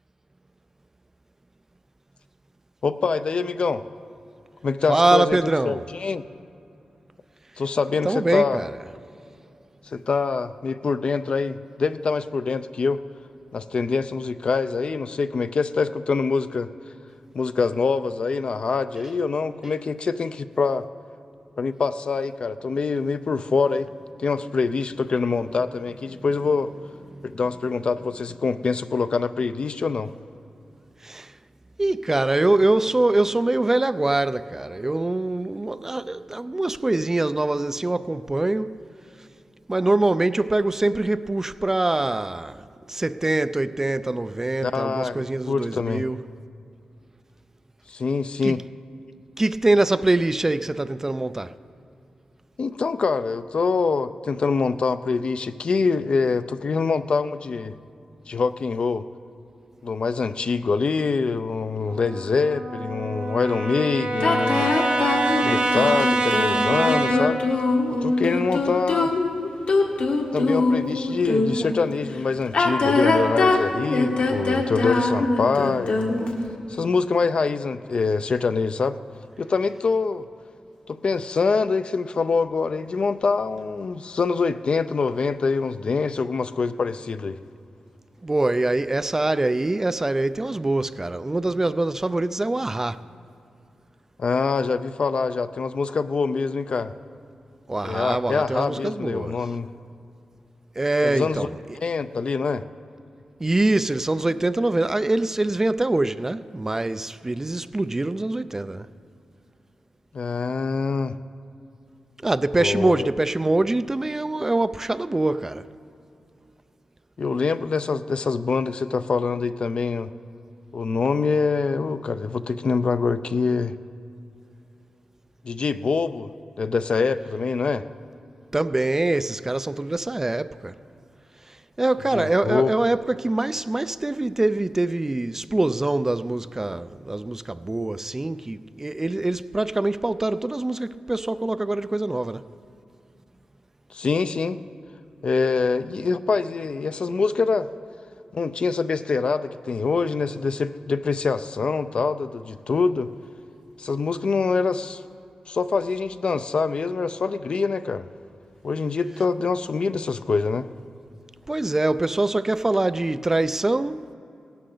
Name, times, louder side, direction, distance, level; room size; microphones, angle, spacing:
voice 1, 2.8-3.8 4.6-5.4 5.7-6.2 7.6-8.6 9.9-13.0 13.5-16.7 17.3-20.9 21.6-23.9 24.2-26.7 27.2-30.1 44.6-46.0 47.9-48.7 52.6-57.7 58.3-59.1 59.8-64.7 65.4-67.4 68.0-69.1 70.3-76.2 76.7-79.0 79.4-80.2 80.9-87.4 94.2-96.9 97.8-99.7 101.0-101.5 101.8-102.6 110.1-111.2 112.6-113.1 117.2-120.1 120.7-123.7 125.4-126.3 126.6-127.9 132.1-132.7 143.9-144.6 145.2-147.7 148.3-153.1 153.8-155.0 155.5-158.0 158.6-160.7, left 4 dB, 55° left, 0.4 m, -24 dB
voice 2, 4.9-5.8 8.0-8.7 27.3-27.4 31.0-31.3 31.8-38.7 39.7-42.6 42.9-46.2 48.4-48.6 49.4-51.5 88.2-93.0 97.7-99.4 100.8-101.6 103.4-108.9 112.2-115.7 128.5-130.7 131.8-142.4 161.5-164.0, right 2 dB, 20° right, 0.3 m, -24 dB
Brass instrument, 61.9-67.4, right 2 dB, 65° right, 1.7 m, -25 dB
feminine voice freestyle scatting melody, 64.2-71.7 72.4-76.4, left 3 dB, 70° left, 1.5 m, -22 dB
17.5 x 12.5 x 3.9 m
wide cardioid pair, 115°, 2 cm